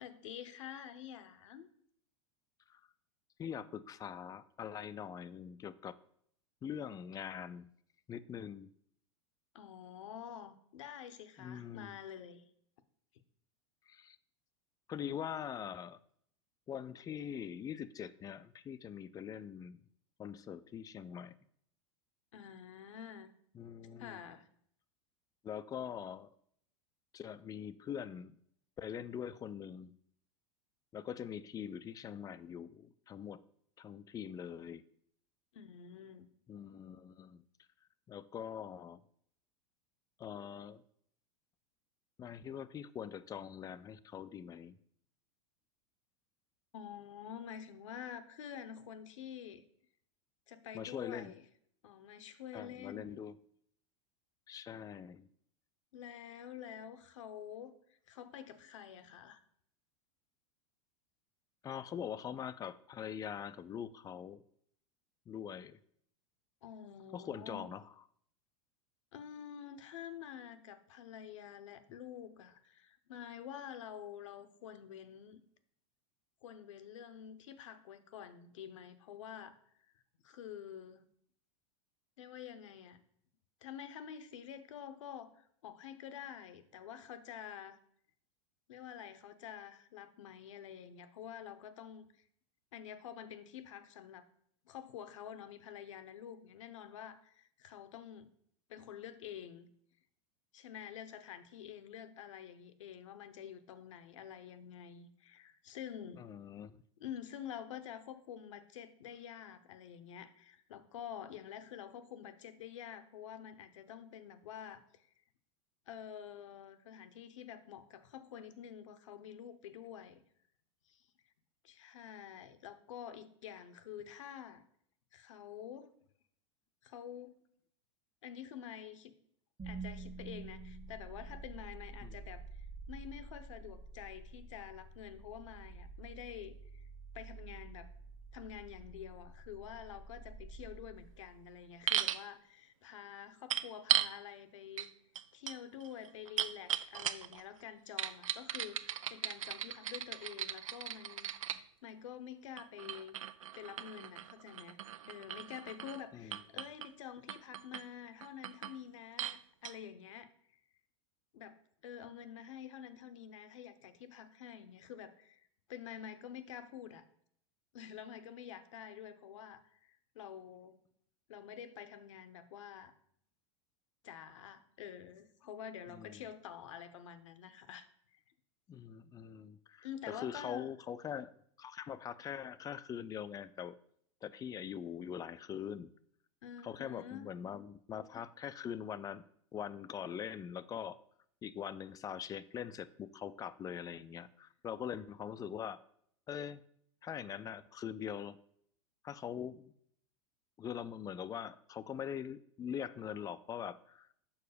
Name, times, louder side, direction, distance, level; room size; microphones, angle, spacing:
voice 1, 0.0-1.7 9.5-12.4 22.3-23.3 24.0-24.5 35.5-36.3 46.7-49.6 50.5-51.4 51.8-53.3 55.9-59.4 66.6-67.7 69.1-75.4 76.4-79.6 80.2-81.1 82.2-83.0 83.6-87.8 88.7-92.2 92.7-94.3 94.7-98.3 98.7-99.7 100.5-106.3 107.0-115.1 115.9-120.2 120.9-121.1 121.6-124.6 125.1-125.9 126.8-127.4 128.2-129.1 129.6-136.8 137.1-137.9 138.3-144.9 145.3-153.2 153.6-154.8 155.1-160.3 161.3-161.6 161.8-167.0 167.7-170.8 171.3-172.9 174.0-177.9 178.1-178.2 179.8-180.8 186.4-187.3, left 9 dB, 75° left, 0.7 m, -48 dB
voice 2, 3.4-6.0 6.6-7.7 8.1-8.7 11.4-12.0 13.9-14.2 14.9-16.0 16.7-19.8 20.2-21.3 23.5-24.2 25.4-26.3 27.1-28.3 28.8-30.0 30.9-33.4 33.8-34.8 36.5-37.4 38.1-39.0 40.2-40.8 42.2-44.7 50.7-51.3 52.5-53.3 54.5-55.3 61.6-64.4 65.3-65.8 67.1-67.9 106.2-106.8 132.0-132.2 156.1-156.4 175.9-176.2 178.7-181.3 181.6-183.8 184.2-185.9 186.6-189.2 189.5-191.0 191.4-195.8 196.3-196.6 197.0-198.4 199.0-199.7 200.6-204.1, left 9 dB, 20° left, 0.3 m, -43 dB
sound 1, 129.6-141.7, right 3 dB, 20° right, 1.4 m, -49 dB
Beer bottles, 141.9-142.2 143.5-144.1 144.8-144.9 145.1-147.4 148.0-151.6 152.6-156.0 156.3-156.9 157.3-157.8 158.2-158.8 159.2-159.4 159.6-159.7, right 10 dB, 85° right, 0.4 m, -37 dB
6.1 x 4.7 x 5.0 m
hypercardioid pair, 105°, 16 cm